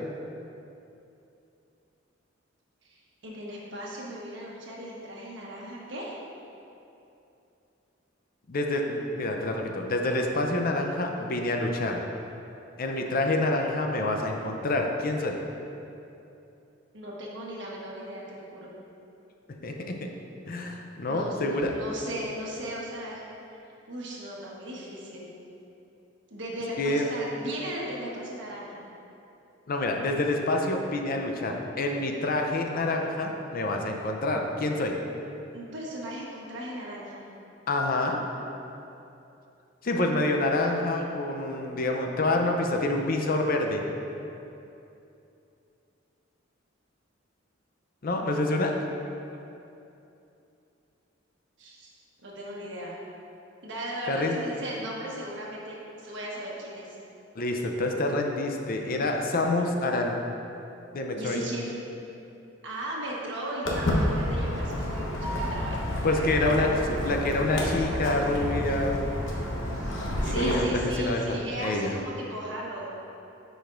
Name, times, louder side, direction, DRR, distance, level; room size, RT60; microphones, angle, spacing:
voice 1, 3.2-6.2 16.9-18.7 21.0-23.2 23.5-25.3 26.3-28.9 35.5-37.3 51.6-51.9 52.2-52.9 53.6-57.0 61.1-61.7 62.6-65.8 66.1-66.5 70.2-72.9, equal, 65° right, -4 dB, 1.2 m, -37 dB
voice 2, 8.5-12.0 12.8-15.4 19.6-20.1 20.5-21.7 26.8-27.1 29.7-34.9 37.7-38.2 39.8-43.8 48.0-48.7 54.1-54.4 57.4-60.2 60.9-61.4 66.0-69.0 70.2-71.9, left 2 dB, 50° left, 2 dB, 0.5 m, -27 dB
Walk footsteps, 63.6-70.6, left 1 dB, 70° left, 1.0 m, -29 dB
10.0 x 5.1 x 2.5 m, 2.8 s
head